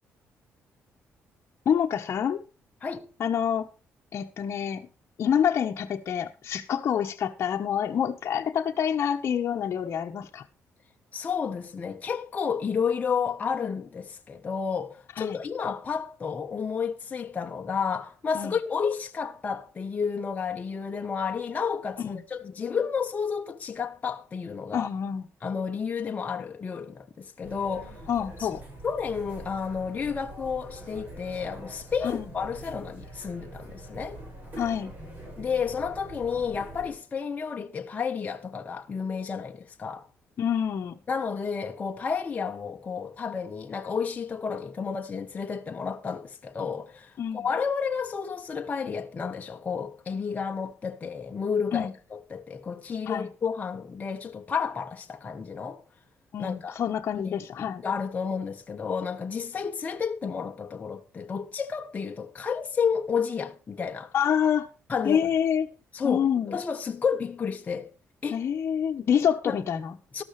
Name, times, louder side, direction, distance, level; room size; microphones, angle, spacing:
voice 1, 1.6-2.4 3.2-3.7 4.1-4.8 5.2-10.4 15.2-15.4 18.3-18.5 22.0-22.2 24.7-25.2 28.1-28.6 32.0-32.3 34.6-34.9 40.4-41.0 47.2-47.5 51.7-51.9 53.1-53.3 56.3-57.8 64.1-64.7 65.0-65.7 66.0-66.6 68.3-70.0, left 8 dB, 55° left, 1.2 m, -27 dB
voice 2, 11.1-24.9 25.4-28.0 28.4-28.5 28.8-34.2 35.4-40.1 41.1-55.8 56.4-56.8 57.1-64.1 64.9-65.3 65.9-67.9 68.2-68.4 69.5-69.6 70.1-70.2, left 6 dB, 30° left, 1.1 m, -31 dB
sound 1, 27.4-36.9, right 1 dB, 35° right, 7.5 m, -44 dB
13.0 x 12.5 x 3.3 m
cardioid pair, 130°, 5 cm